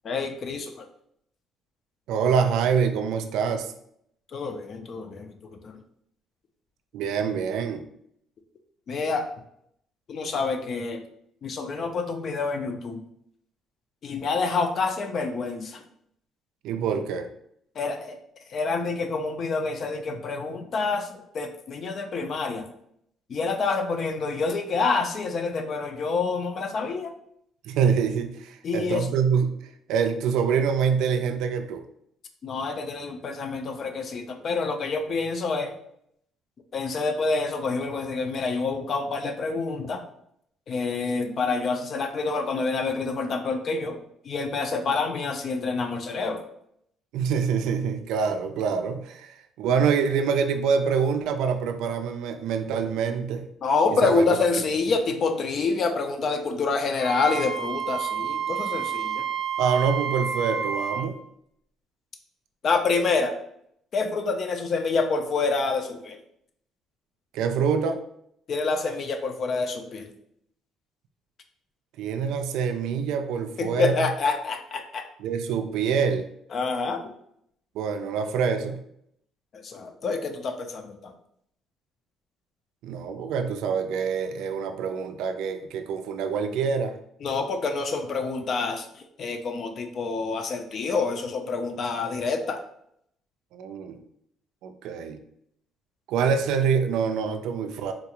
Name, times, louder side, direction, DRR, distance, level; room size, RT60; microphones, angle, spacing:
voice 1, 0.0-0.8 4.3-5.8 8.9-9.2 10.1-11.0 11.4-13.0 14.0-15.8 17.8-18.2 18.5-22.7 23.3-27.1 28.6-29.1 32.4-35.7 36.7-40.0 40.7-44.0 44.3-46.4 53.6-59.2 62.6-63.3 63.9-66.2 68.5-70.1 73.6-75.1 76.5-77.1 79.5-81.1 87.2-88.9 89.2-92.6, left 4 dB, 45° left, 6 dB, 0.4 m, -27 dB
voice 2, 2.1-3.7 6.9-7.8 16.6-17.3 27.6-29.5 29.9-31.8 47.1-53.5 53.9-54.6 59.6-61.2 67.3-68.0 72.0-74.1 75.2-76.2 77.7-78.8 82.8-86.9 93.5-94.0 94.6-95.2 96.1-97.9, right 6 dB, 85° right, 8 dB, 0.3 m, -25 dB
Wind instrument woodwind instrument, 57.0-61.1, right 7 dB, 20° right, 0.4 m, -29 dB
3.7 x 2.4 x 2.9 m, 0.72 s
cardioid pair, 135°, 0 cm